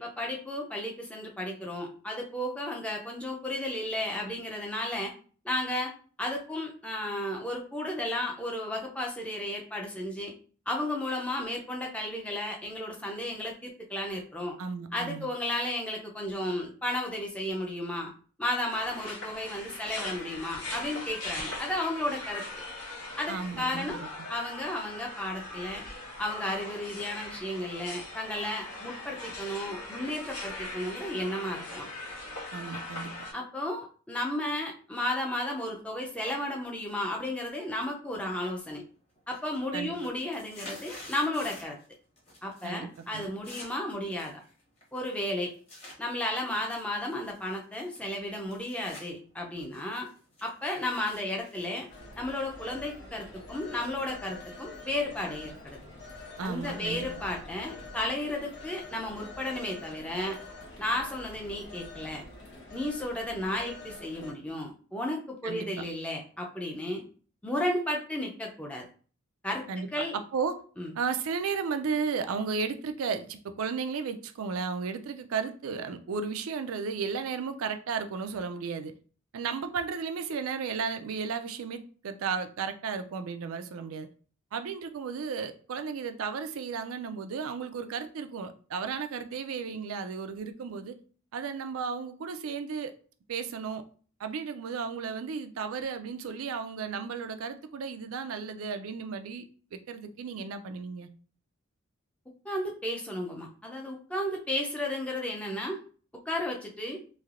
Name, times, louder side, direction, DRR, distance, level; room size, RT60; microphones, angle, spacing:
voice 1, 0.0-5.1 5.4-5.9 6.2-10.3 10.7-14.5 14.9-18.1 18.4-22.4 23.2-24.0 24.3-25.8 26.2-31.9 33.3-38.8 39.3-41.8 42.4-44.4 44.9-45.5 46.0-50.1 50.4-51.9 52.2-55.8 56.4-60.4 60.8-62.2 62.7-67.0 67.4-68.8 69.4-69.6 69.9-70.1 70.8-70.9 102.4-105.8 106.3-107.0, left 1 dB, 5° left, 0 dB, 0.5 m, -33 dB
voice 2, 14.6-15.3 23.3-24.1 32.5-33.1 39.7-40.0 42.6-43.3 56.4-57.1 65.4-65.8 69.7-70.6 70.9-78.9 79.3-84.1 84.5-91.0 91.3-92.9 93.3-93.8 94.2-101.1, right 5 dB, 75° right, 8 dB, 0.4 m, -34 dB
sound 1, 18.7-33.3, left 2 dB, 85° left, 1.2 m, -40 dB
sound 2, 38.4-38.8 39.1-41.9 42.2-42.7 42.9-46.0 46.5-49.1 49.4-52.6, left 1 dB, 30° left, 1.0 m, -50 dB
Telephone, 51.9-64.3, left 2 dB, 60° left, 1.1 m, -46 dB
3.2 x 2.6 x 2.4 m, 0.41 s
head